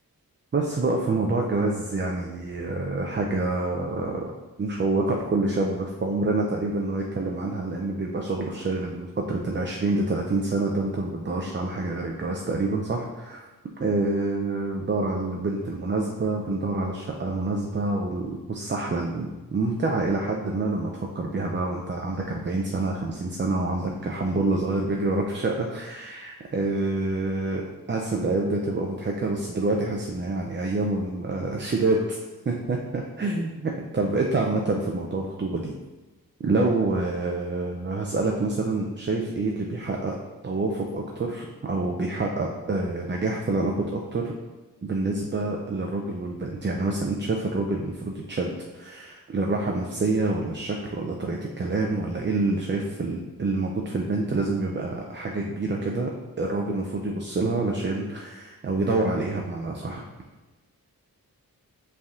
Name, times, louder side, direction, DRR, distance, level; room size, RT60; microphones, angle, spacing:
voice 1, 0.5-4.3 4.6-13.5 13.8-27.6 27.9-32.2 32.5-35.7 36.4-40.2 40.4-44.3 44.8-56.1 56.4-60.0, right 2 dB, 30° right, 0 dB, 0.5 m, -27 dB
5.0 x 3.4 x 2.5 m, 1.2 s
cardioid pair, 50°, 36 cm